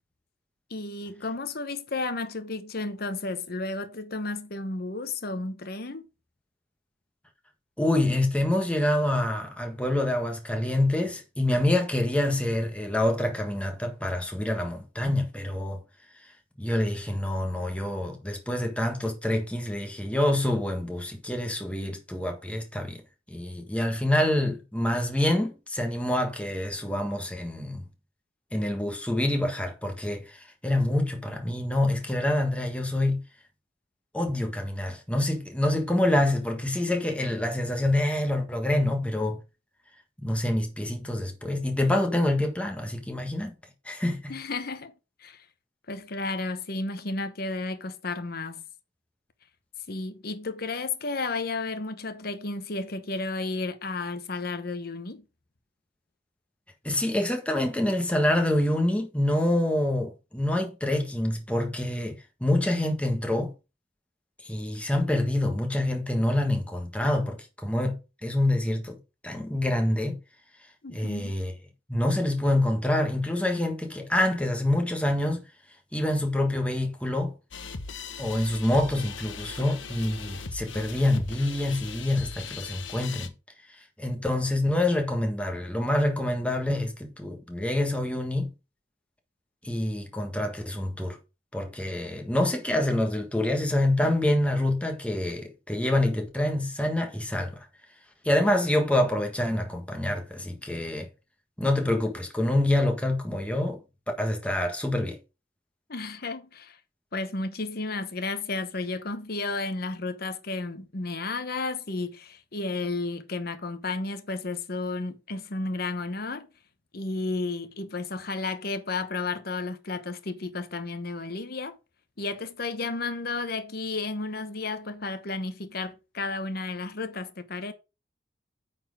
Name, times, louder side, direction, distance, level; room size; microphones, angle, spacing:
voice 1, 0.7-6.1 44.3-44.9 45.2-45.5 45.9-48.7 49.9-55.2 70.8-71.4 105.9-106.8 107.1-116.5 116.9-121.8 122.2-127.7, left 3 dB, 55° left, 1.0 m, -32 dB
voice 2, 7.8-15.8 16.6-23.0 23.3-27.8 28.5-33.2 34.1-39.4 40.2-43.5 43.8-44.3 56.8-62.1 62.4-63.5 64.4-69.0 69.2-70.1 70.9-71.5 71.9-75.4 75.9-77.3 78.2-83.3 84.0-88.5 89.6-91.2 91.5-97.6 98.2-101.1 101.6-103.8 104.2-105.2, left 1 dB, 5° left, 1.5 m, -26 dB
sound 1, 77.5-83.3, left 5 dB, 80° left, 1.0 m, -39 dB
9.1 x 4.4 x 4.8 m
head